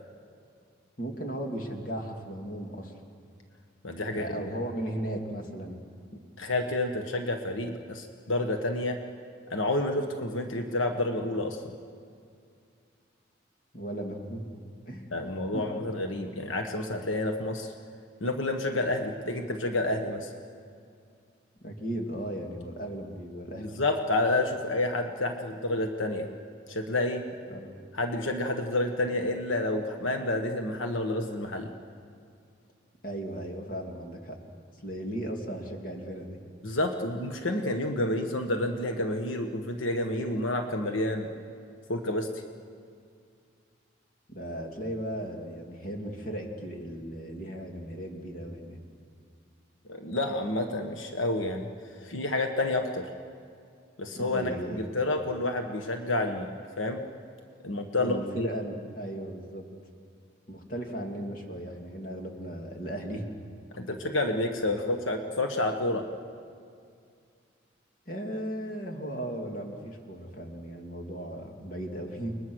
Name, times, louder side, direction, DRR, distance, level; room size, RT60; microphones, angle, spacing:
voice 1, 1.0-2.9 4.1-5.8 13.7-14.5 14.9-15.1 15.5-15.6 21.6-23.7 27.5-27.8 33.0-34.4 34.8-36.4 44.3-48.8 54.2-54.8 58.0-59.6 60.5-63.2 68.1-72.4, right 1 dB, 45° left, 2 dB, 2.6 m, -36 dB
voice 2, 3.8-4.5 6.4-9.0 9.5-11.6 15.1-17.7 18.2-20.3 23.6-26.3 26.7-27.2 27.9-31.7 36.6-41.3 41.9-42.3 49.9-51.7 52.0-53.1 54.0-56.5 56.8-57.0 57.6-58.5 63.7-66.1, left 2 dB, 85° left, 4 dB, 1.4 m, -29 dB
29.5 x 21.0 x 6.4 m, 2.3 s
head